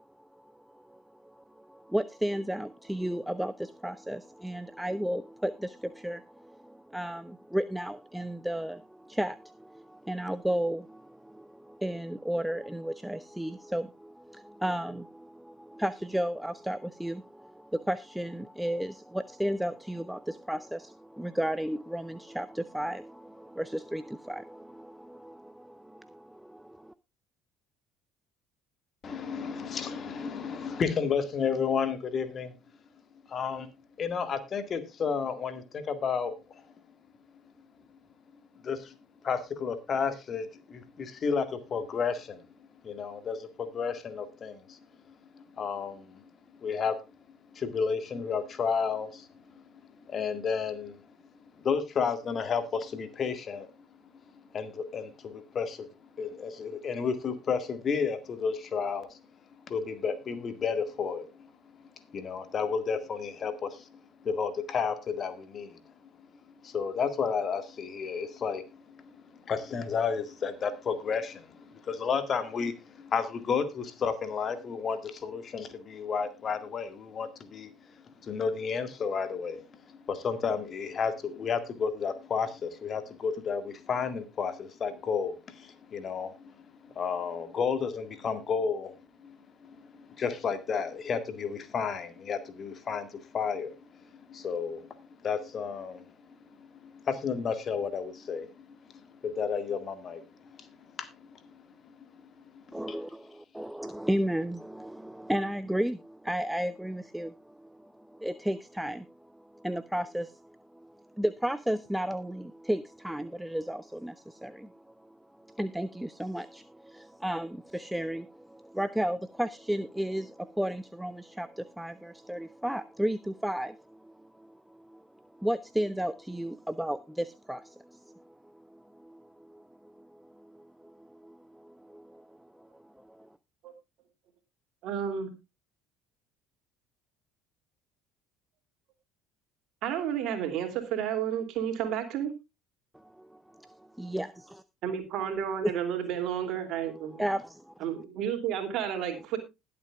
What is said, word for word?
What stands out to you about this process? And I will put the scripture um, written out in the chat, and I'll go in order in which I see. So, um, Pastor Joe, I'll start with you. The question is, what stands out to you about this process regarding Romans chapter five, verses three through five? Peace and blessing, everyone. Good evening. Um, you know, I think it's uh, when you think about this particular passage, you, you see like a progression. You know, there's a progression of things. Um, we have tribulation, we have trials, and then those trials are going to help us to be patient and and to be persever. And if we persevere through those trials, we'll be, be we'll be better for it. You know, that will definitely help us develop the character that we need. So that's what I, I see here. It's like what stands out is that, that progression. Because a lot of time we, as we go through stuff in life, we want the solution to be right, right away. We want to be to know the answer right away. But sometimes it has to. We have to go through that process. We have to go through that refinement process. It's like gold. You know, uh, gold doesn't become gold just like that. It had to be refined. It had to be refined through fire. So that's um, that's in a nutshell what I would say. With that, I yield my mic. Amen. And I agree. I, I agree with you. It takes time. And the process, the process not only takes time, but it is also necessary. And thank you so much um, for sharing. Raquel, the question is, according to Romans chapter five, verse thirty-five, three through five, what stands out to you about this process? Um, I don't really have an answer for that one. Can you come back to me? Yes. Let me ponder on it a little bit longer. I, I'm, usually I'm kind of like quick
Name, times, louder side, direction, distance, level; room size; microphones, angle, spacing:
voice 1, 0.3-26.9 102.7-125.1 125.4-132.7 133.0-133.3 142.9-144.6 145.6-145.7 147.1-147.7, equal, 5° right, 0.6 m, -34 dB
voice 2, 29.0-32.5 33.3-33.7 34.0-36.6 38.6-38.9 39.2-42.4 42.8-44.8 45.3-46.2 46.6-47.0 47.5-49.3 50.1-51.0 51.6-53.7 54.5-55.9 56.2-59.2 59.7-61.3 62.1-63.9 64.2-65.8 66.6-69.1 69.5-77.7 78.2-79.6 79.9-86.5 86.8-88.9 89.2-89.4 89.6-93.8 94.3-94.9 95.2-96.0 96.6-98.6 99.2-100.7 101.0-101.4 102.7-103.0, left 6 dB, 40° left, 1.9 m, -32 dB
voice 3, 134.8-135.3 139.8-142.3 144.8-147.2 147.8-149.4, right 9 dB, 55° right, 2.7 m, -31 dB
20.5 x 7.7 x 2.4 m
figure-of-eight pair, 55°, 0 cm